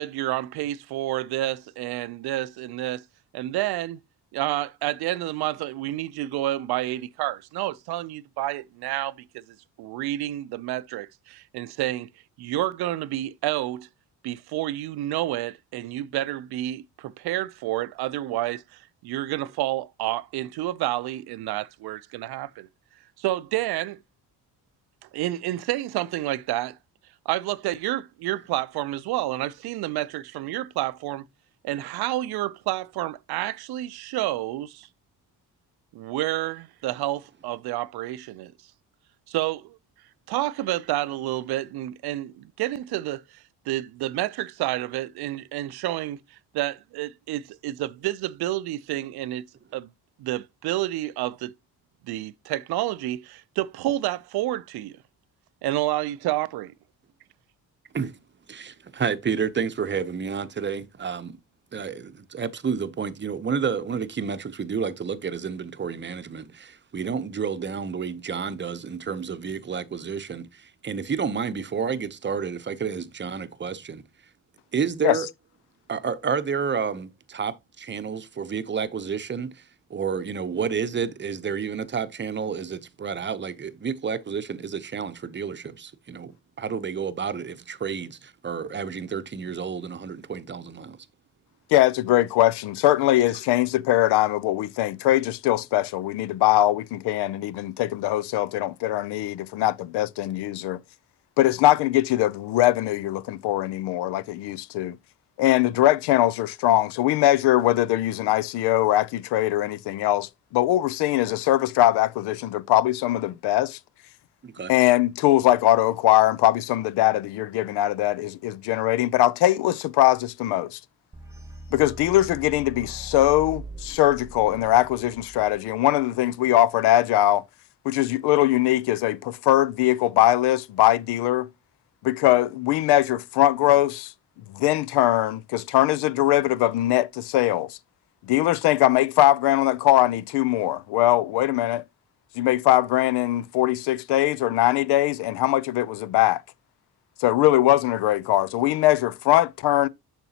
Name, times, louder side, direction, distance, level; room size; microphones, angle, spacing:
voice 1, 0.0-3.0 3.3-4.0 4.3-9.4 9.8-12.1 12.4-13.9 14.2-22.7 23.2-24.0 25.1-26.8 27.3-31.2 31.6-34.9 35.9-38.5 39.3-39.8 40.3-49.5 49.7-49.9 50.2-51.5 52.0-55.0 55.6-56.7, right 15 dB, 75° right, 0.5 m, -29 dB
voice 2, 58.5-61.3 61.7-74.0 74.7-75.3 75.9-79.5 79.9-86.3 86.6-91.0 114.4-114.7, right 6 dB, 30° right, 0.7 m, -30 dB
voice 3, 91.7-100.8 101.4-105.0 105.4-113.8 114.7-120.8 121.7-127.4 127.8-131.5 132.0-134.1 134.5-137.8 138.2-141.8 142.3-146.4 147.2-149.9, left 14 dB, 85° left, 0.5 m, -21 dB
sound 1, 121.1-126.0, right 2 dB, 10° right, 1.3 m, -41 dB
7.0 x 5.9 x 2.8 m
cardioid pair, 100°, 39 cm